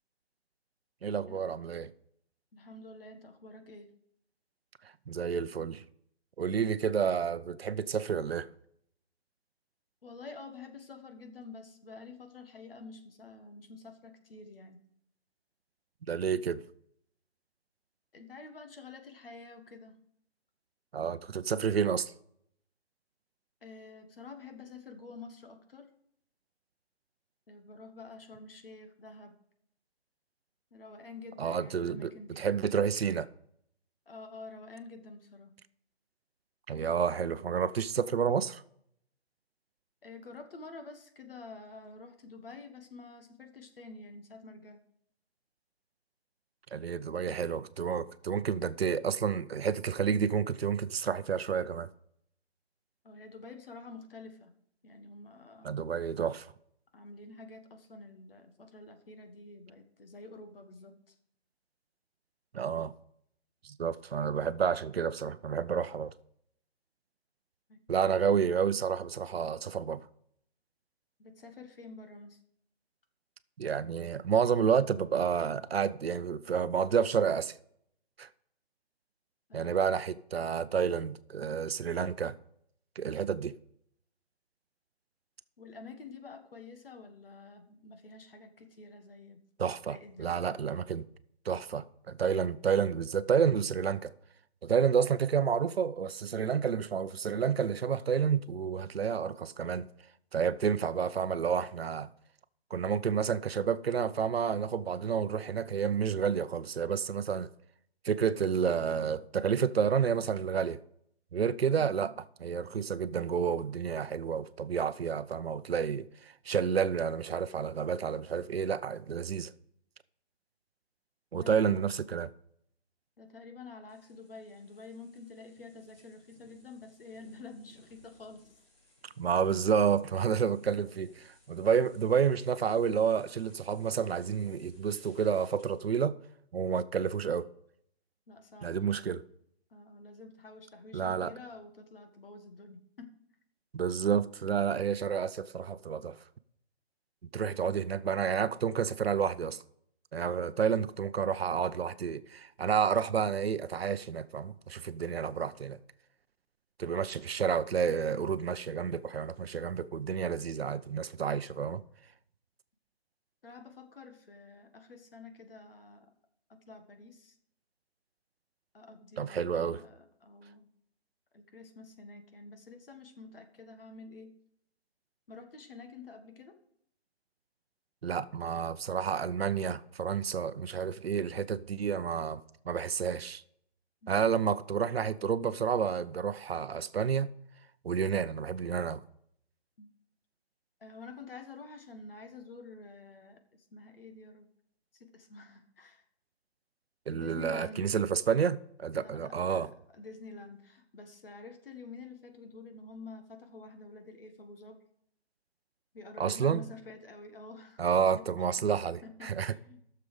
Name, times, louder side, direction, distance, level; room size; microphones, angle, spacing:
voice 1, 1.0-1.9 5.1-5.8 6.4-8.5 16.1-16.6 20.9-22.1 31.4-33.3 36.7-38.6 46.7-51.9 55.6-56.5 62.5-62.9 63.6-66.1 67.9-70.0 73.6-77.6 78.2-78.3 79.5-82.3 83.0-83.5 89.6-91.1 91.4-94.1 94.6-99.9 100.3-102.1 102.7-107.5 108.0-110.8 111.3-112.1 112.4-119.5 121.3-122.3 129.2-136.1 136.5-137.5 138.6-139.2 140.9-141.3 143.7-146.2 147.3-149.6 150.1-155.8 156.8-161.8 169.2-169.8 178.0-182.4 182.7-183.4 184.1-187.3 187.8-189.0 197.1-199.7 206.2-206.6 207.8-209.5, right 7 dB, 70° right, 0.6 m, -30 dB
voice 2, 2.5-3.9 10.0-14.8 18.1-20.0 23.6-25.9 27.5-29.4 30.7-32.4 34.1-35.6 40.0-44.8 53.0-54.5 54.8-55.8 56.9-61.1 67.7-67.8 71.2-72.4 79.5-79.8 85.6-89.4 89.9-90.4 111.8-112.1 121.3-121.8 123.2-128.5 138.3-139.1 139.7-143.1 147.6-147.7 163.4-166.1 166.5-167.4 168.7-170.7 171.3-174.3 175.3-176.6 184.0-184.3 189.8-189.9 190.8-194.5 194.9-196.1 197.1-197.9 198.9-204.8 205.9-207.8 208.2-208.7 209.0-209.8, left 3 dB, 60° left, 1.5 m, -49 dB
sound 1, 123.9-135.9, left 1 dB, 35° left, 4.1 m, -63 dB
12.5 x 6.8 x 4.9 m
hypercardioid pair, 165°, 32 cm